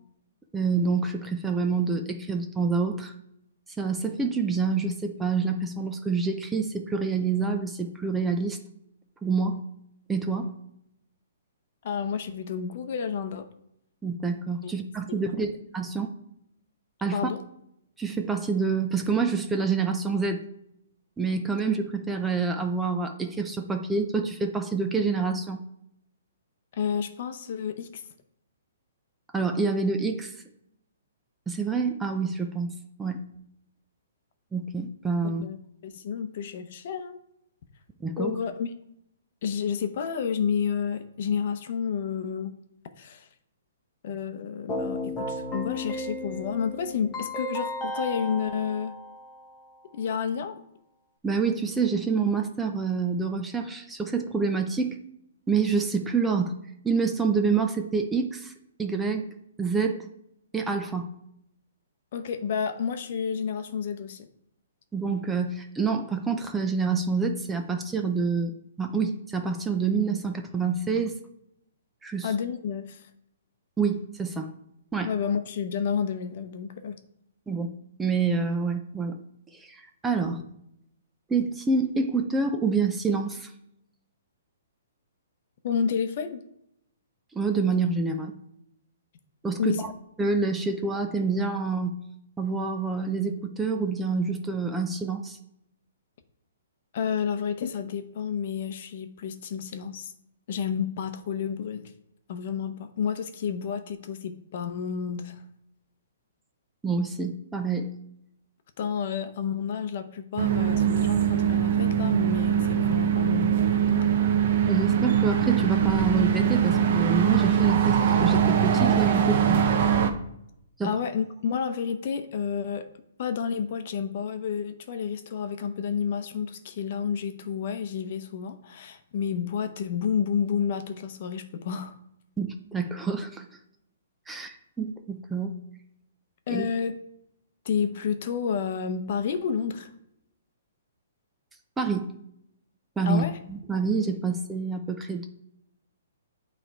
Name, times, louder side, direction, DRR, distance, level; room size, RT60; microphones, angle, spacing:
voice 1, 0.5-3.1 3.8-8.6 9.2-9.6 10.1-10.5 14.0-16.1 17.0-17.2 18.0-20.4 21.2-25.6 29.3-30.3 31.5-32.7 33.0-33.2 34.5-35.4 38.0-38.4 51.2-55.0 55.5-56.6 56.8-58.5 58.8-59.3 59.6-60.1 60.5-61.1 64.9-71.1 72.0-72.3 73.8-74.5 74.9-75.1 77.5-77.7 78.0-79.2 79.5-80.4 81.3-83.5 87.3-88.3 89.4-89.9 90.2-92.0 92.4-95.4 106.8-107.9 114.6-119.6 120.8-120.9 132.4-133.4 134.3-135.5 136.5-136.6 141.8-142.1 143.0-145.3, right 4 dB, 10° right, 5 dB, 0.5 m, -27 dB
voice 2, 11.8-13.5 14.6-14.7 15.1-15.2 17.1-17.4 26.7-28.0 35.4-35.6 35.8-37.2 38.2-38.7 39.4-42.5 43.0-43.3 44.0-49.0 49.9-50.6 62.1-64.3 72.2-73.1 75.0-77.0 85.6-86.4 89.6-89.8 96.9-100.1 100.5-101.9 102.3-105.4 108.8-114.1 120.8-122.9 123.2-131.9 136.5-137.0 137.6-139.9 143.1-143.4, left 7 dB, 45° left, 8 dB, 0.8 m, -30 dB
Keyboard (musical), 44.7-49.7, left 1 dB, 15° left, 1.2 m, -34 dB
Outdoor ambience, 110.4-120.1, right 9 dB, 50° right, 0.9 m, -22 dB
8.8 x 3.3 x 4.5 m, 0.79 s
hypercardioid pair, 160°, 0 cm